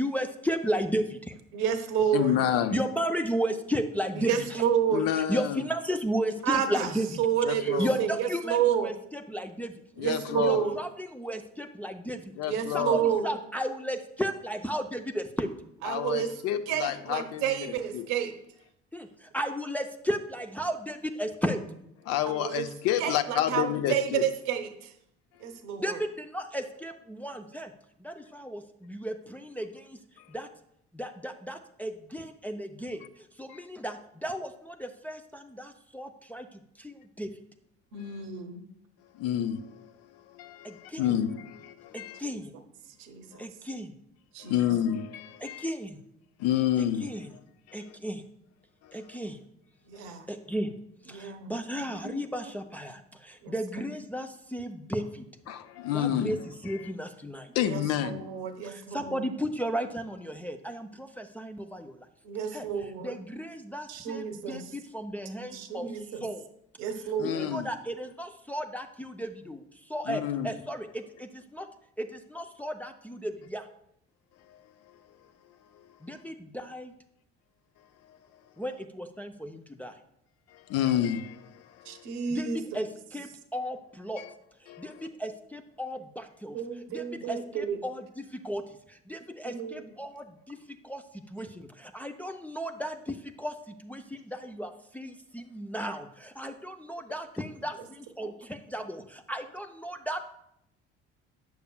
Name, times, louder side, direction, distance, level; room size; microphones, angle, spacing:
voice 1, 0.0-1.4 2.7-4.6 5.2-7.2 7.6-9.8 10.4-12.3 12.7-15.5 18.9-21.6 25.8-27.7 28.0-30.0 30.3-30.5 30.9-36.5 36.8-37.3 40.6-41.2 41.9-42.5 43.4-43.9 45.4-46.0 47.0-47.2 47.7-48.2 48.9-49.4 50.3-50.7 51.1-55.2 55.9-56.4 56.6-57.5 58.6-62.0 62.5-62.7 63.0-65.9 66.2-66.5 67.2-71.7 72.0-73.7 76.0-76.9 78.6-79.9 82.3-84.2 84.8-90.6 90.8-100.3, equal, 5° left, 0.5 m, -34 dB
voice 2, 1.5-2.4 4.2-5.1 6.4-6.9 7.2-8.9 10.0-10.7 12.5-13.3 15.8-16.3 16.7-18.3 22.3-22.7 23.0-24.9 25.4-26.0 37.9-38.6 43.0-43.4 44.3-45.0 49.9-50.3 51.1-52.2 53.4-53.5 57.6-59.3 62.2-63.1 63.9-64.6 65.4-66.3 66.8-67.5 81.9-82.6 86.5-87.8 89.4-89.8 98.2-98.3, right 8 dB, 55° right, 0.8 m, -30 dB
voice 3, 2.1-2.8 4.9-5.6 7.4-7.9 10.0-10.7 12.3-13.0 15.8-17.7 17.9-18.1 22.1-24.3 30.2-30.3 33.5-33.7 38.0-38.2 39.1-42.2 43.3-43.5 44.4-45.7 46.4-47.1 47.7-48.0 48.8-49.2 49.9-50.2 55.5-56.9 57.5-58.2 67.2-67.7 70.1-70.5 74.5-75.2 75.7-76.2 78.0-78.4 80.5-82.1 84.2-84.3 84.7-85.1 95.8-96.0, left 11 dB, 50° left, 0.6 m, -30 dB
9.3 x 6.6 x 2.2 m
figure-of-eight pair, 55°, 32 cm